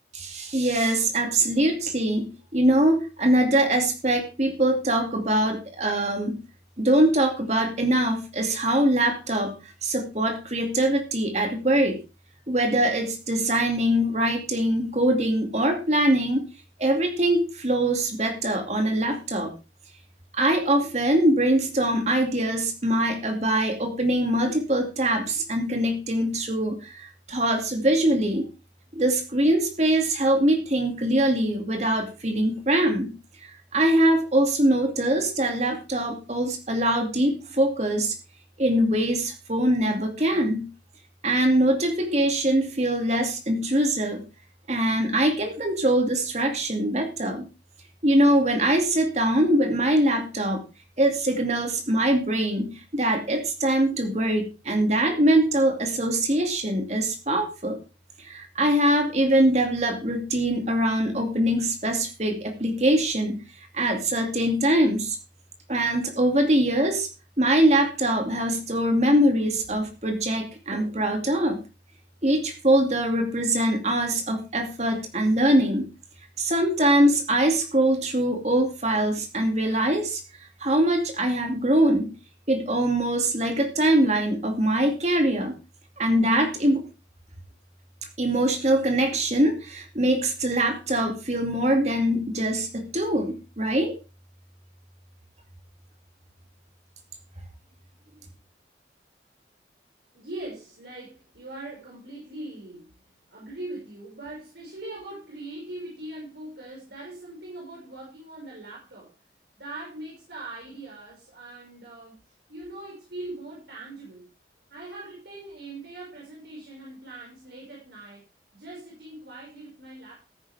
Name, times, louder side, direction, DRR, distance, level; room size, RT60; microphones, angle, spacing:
voice 1, 0.1-6.4 6.8-12.0 12.5-16.5 16.8-19.5 20.3-28.5 28.9-38.2 38.6-40.7 41.2-44.2 44.7-47.5 48.0-50.6 51.0-57.8 58.2-65.2 65.7-67.1 67.4-71.6 72.2-75.9 76.4-80.2 80.6-82.1 82.5-85.5 86.0-86.9 88.2-93.9, right 1 dB, 40° right, 5 dB, 2.5 m, -23 dB
voice 2, 100.1-109.2 109.6-114.3 114.7-118.2 118.5-120.2, right 2 dB, 70° right, -4 dB, 5.9 m, -41 dB
14.5 x 10.0 x 3.5 m, 0.29 s
head